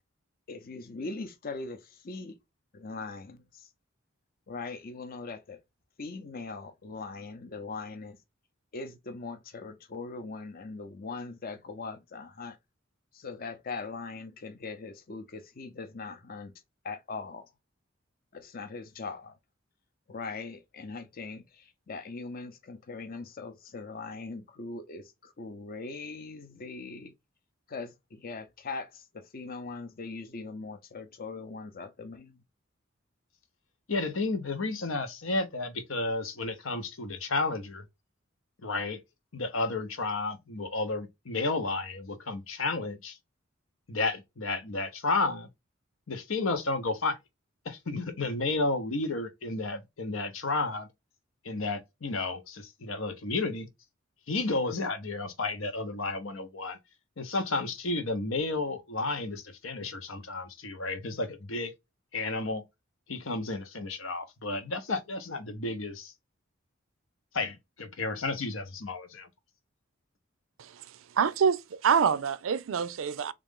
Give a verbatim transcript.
if you really study the feed lines, right, you will know that the female lion, the lioness, is the more territorial one and the ones that go out to hunt so that that lion can get his food, because he does not hunt at all. That's not his job, right? And I think that humans comparing themselves to the lion crew is crazy. Because, yeah, cats, the female ones, they're usually the more territorial ones out the male. Yeah, the thing, the reason I said that, because when it comes to the challenger, right, the other tribe, the other male lion will come challenge that that that tribe. The females don't go fight. The male leader in that in that tribe, in that, you know, in that little community, he goes out there and fight that other lion one on one. And sometimes too, the male lion is the finisher sometimes too, right? If it's like a big animal, he comes in to finish it off. But that's not that's not the biggest like comparison. I just use that as a small example. I just I don't know. It's no shade, but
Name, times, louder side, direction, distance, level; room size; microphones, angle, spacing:
voice 1, 0.5-2.4 2.7-3.7 4.5-5.6 6.0-8.2 8.7-12.6 13.1-16.5 16.8-17.5 18.3-19.3 20.1-27.1 27.7-32.4, left 3 dB, 45° left, 0.6 m, -40 dB
voice 2, 33.9-37.8 38.6-39.0 39.3-43.2 43.9-45.5 46.1-47.2 47.6-50.9 51.4-53.7 54.3-56.8 57.2-61.7 62.1-62.6 63.1-66.1 67.3-69.3, left 3 dB, 90° left, 0.9 m, -32 dB
voice 3, 70.6-73.3, right 7 dB, 80° right, 0.4 m, -27 dB
3.7 x 2.5 x 3.6 m
head